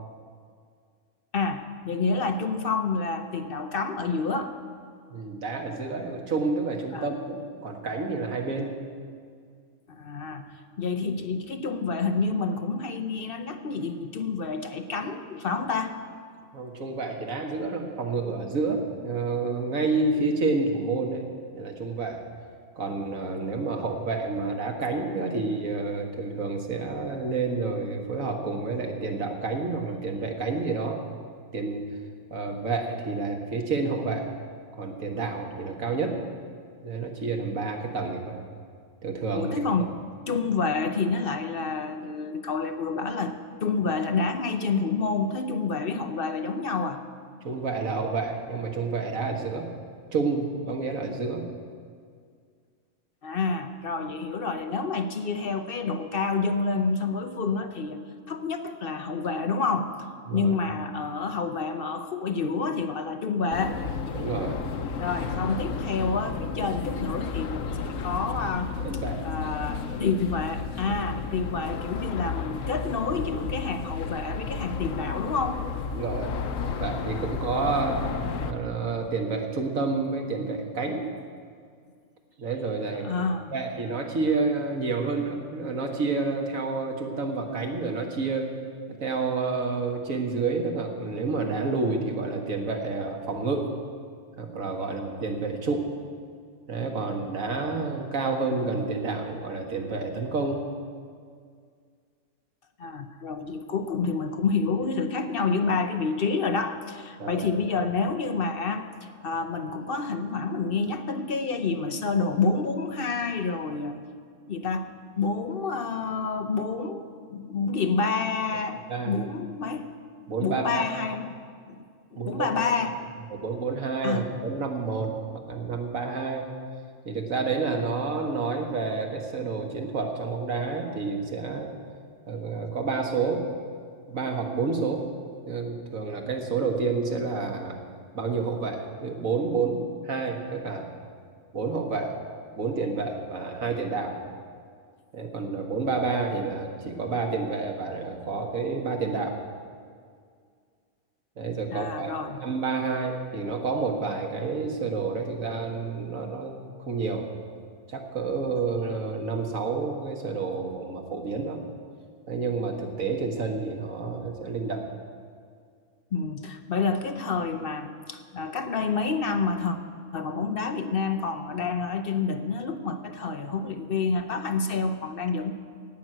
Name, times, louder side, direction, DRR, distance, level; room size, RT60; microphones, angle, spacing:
voice 1, 1.3-4.5 6.9-7.1 9.9-10.4 10.8-16.0 39.3-39.9 40.3-47.0 53.2-58.0 58.3-59.9 60.3-63.8 65.0-68.7 69.2-75.6 83.0-83.6 102.8-108.9 109.2-114.0 114.5-119.9 120.4-121.4 121.7-123.1 124.0-124.2 151.7-152.4 166.1-169.8 170.1-175.5, left 4 dB, 50° left, 7 dB, 0.9 m, -28 dB
voice 2, 5.1-8.8 16.5-21.3 21.5-22.2 22.8-31.0 31.5-31.9 32.3-34.3 34.7-36.2 36.8-38.4 39.0-39.5 47.4-49.7 50.1-51.4 60.3-60.6 64.1-64.6 68.8-69.2 75.9-76.3 76.6-78.0 78.4-81.1 82.4-83.2 83.5-88.5 88.9-93.7 94.4-95.9 96.7-100.6 107.2-107.5 118.9-119.2 120.3-120.8 122.2-122.5 123.3-126.5 127.1-131.7 132.3-133.4 134.1-135.0 135.5-137.8 138.1-140.9 141.5-142.2 142.6-144.2 145.1-149.4 151.4-157.3 157.9-161.6 162.3-164.8, right 4 dB, 90° right, 3 dB, 1.9 m, -29 dB
sound 1, 63.5-78.5, left 5 dB, 90° left, 1.2 m, -32 dB
16.5 x 6.2 x 9.1 m, 2.1 s
omnidirectional pair, 1.4 m